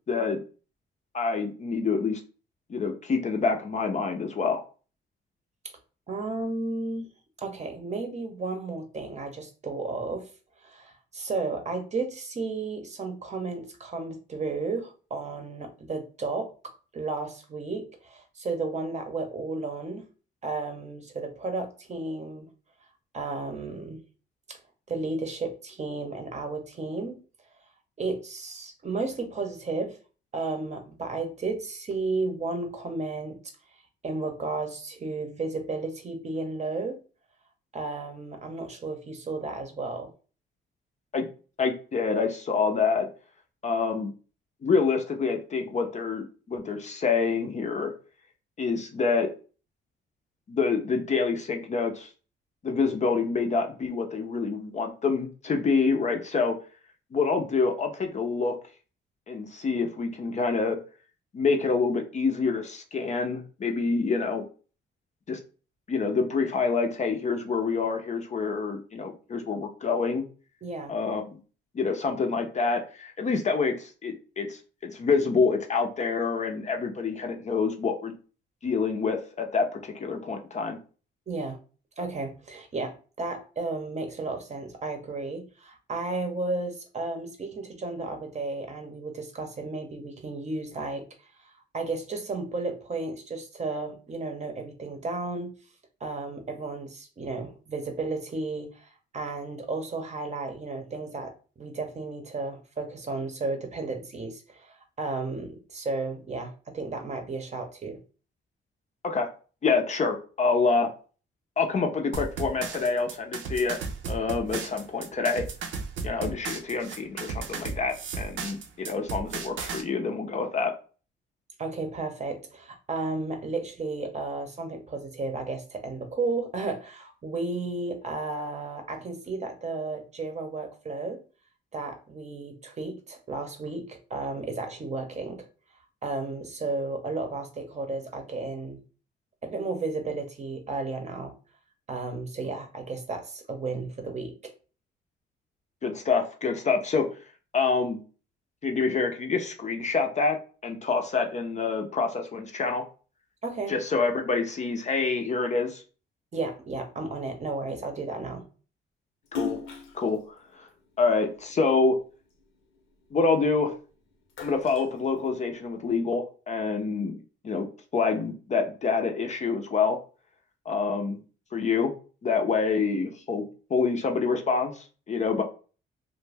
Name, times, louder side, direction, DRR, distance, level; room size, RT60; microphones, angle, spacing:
voice 1, 0.1-0.4 1.1-2.2 2.7-4.6 41.1-41.3 41.6-43.1 43.6-44.1 44.6-47.9 48.6-49.3 50.5-52.1 52.6-56.5 57.1-58.5 59.3-60.8 61.3-64.4 65.3-65.4 65.9-70.2 70.9-71.4 71.7-78.1 78.6-80.8 109.0-109.3 109.6-110.9 111.6-113.8 114.1-115.4 116.0-120.7 145.8-147.1 147.5-148.0 148.6-150.4 150.6-152.8 153.7-155.8 159.3-159.6 159.9-160.2 160.6-160.7 161.0-162.0 163.1-163.7 164.4-167.2 167.4-167.7 167.9-170.0 170.7-171.2 171.5-171.9 172.2-173.4 173.7-175.4, left 4 dB, 35° left, 4 dB, 0.5 m, -27 dB
voice 2, 6.1-7.1 7.4-10.3 10.6-16.5 16.9-20.0 20.4-22.5 23.1-24.0 24.5-24.6 24.9-27.2 28.0-30.0 30.3-33.4 34.0-37.0 37.7-40.1 70.6-71.0 81.3-81.6 82.0-91.0 91.4-95.5 96.0-108.0 121.6-131.2 131.7-135.5 136.0-138.8 139.4-141.3 141.9-144.5 153.4-153.8 156.3-158.4, right 3 dB, 35° right, 5 dB, 0.7 m, -33 dB
sound 1, 112.1-119.8, right 5 dB, 75° right, 0.6 m, -35 dB
Splash splatter, 159.2-161.8 162.3-163.7 164.1-165.8, left 5 dB, 75° left, 0.7 m, -38 dB
2.5 x 2.1 x 3.2 m, 0.36 s
cardioid pair, 90°, 20 cm